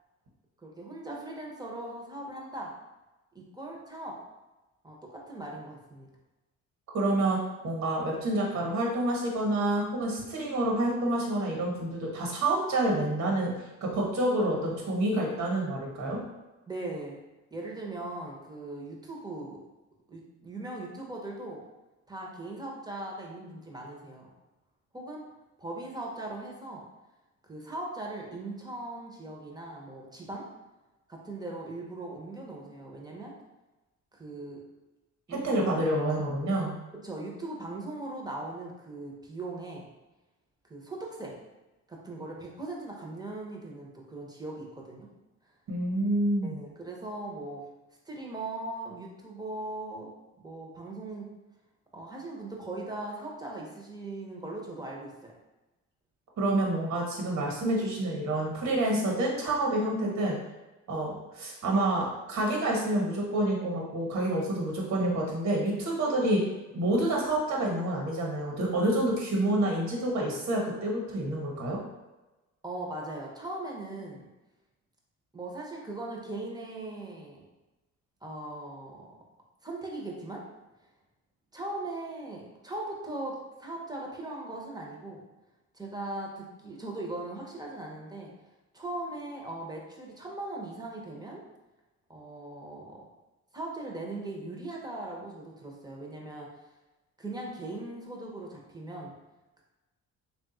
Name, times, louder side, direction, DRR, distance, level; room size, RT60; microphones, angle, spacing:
voice 1, 0.6-2.7 3.3-4.2 4.8-6.1 16.7-17.2 17.5-19.6 20.1-21.6 22.1-24.3 24.9-25.2 25.6-26.8 27.5-30.5 31.1-33.3 34.1-34.6 35.3-35.4 36.9-39.9 40.6-41.4 41.9-45.1 46.4-47.7 48.0-51.3 51.9-55.4 72.6-74.3 75.3-77.5 78.2-79.1 79.6-80.5 81.5-85.2 85.7-88.3 88.7-91.4 92.1-93.1 93.5-96.7 97.2-99.1, right 2 dB, 15° right, -2 dB, 1.0 m, -39 dB
voice 2, 6.9-7.4 7.6-16.2 35.3-36.7 45.7-46.6 56.4-60.4 60.9-66.4 66.7-71.8, right 1 dB, 65° right, -1 dB, 1.3 m, -28 dB
3.3 x 2.4 x 4.2 m, 1.1 s
cardioid pair, 90°, 30 cm